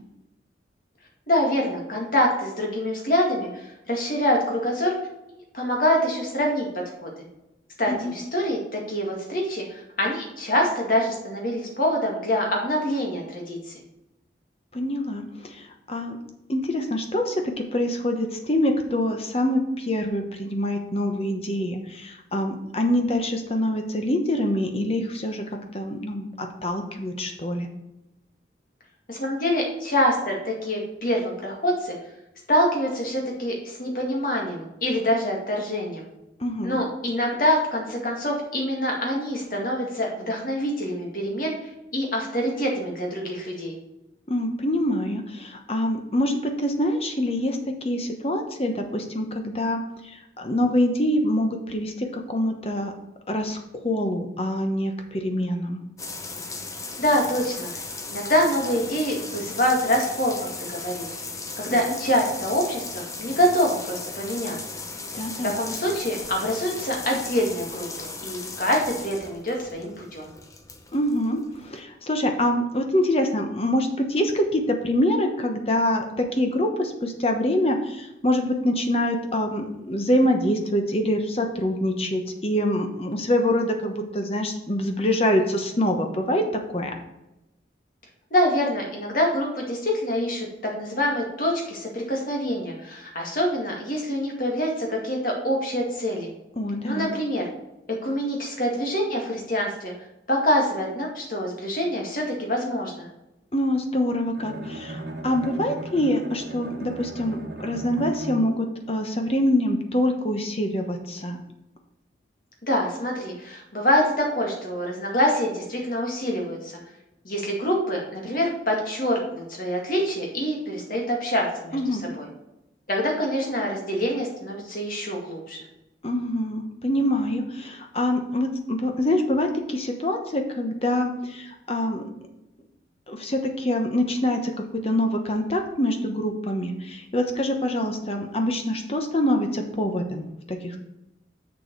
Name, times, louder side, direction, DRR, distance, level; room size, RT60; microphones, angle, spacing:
voice 1, 1.3-5.0 5.5-7.1 7.8-13.7 29.1-32.0 32.5-36.1 36.6-41.5 41.9-43.8 57.0-57.9 58.1-61.2 61.6-64.6 65.4-70.3 88.3-96.3 96.9-97.5 98.0-99.9 100.3-103.1 112.6-116.7 117.2-121.8 122.2-122.3 122.9-125.6, equal, 50° left, 0 dB, 2.1 m, -25 dB
voice 2, 14.7-16.2 16.5-17.4 17.7-25.4 25.7-27.7 36.4-36.8 44.3-47.6 47.8-52.9 53.3-55.8 61.9-62.0 65.1-65.5 70.9-86.4 86.7-86.9 96.6-97.1 103.5-111.4 121.7-122.1 126.0-132.0 133.1-134.5 134.8-140.8, left 1 dB, 35° left, 4 dB, 1.1 m, -25 dB
sound 1, 56.0-71.8, left 3 dB, 20° left, 0.7 m, -37 dB
Bowed string instrument, 104.3-108.7, right 1 dB, 65° right, 1.5 m, -36 dB
7.1 x 6.7 x 4.7 m, 0.91 s
head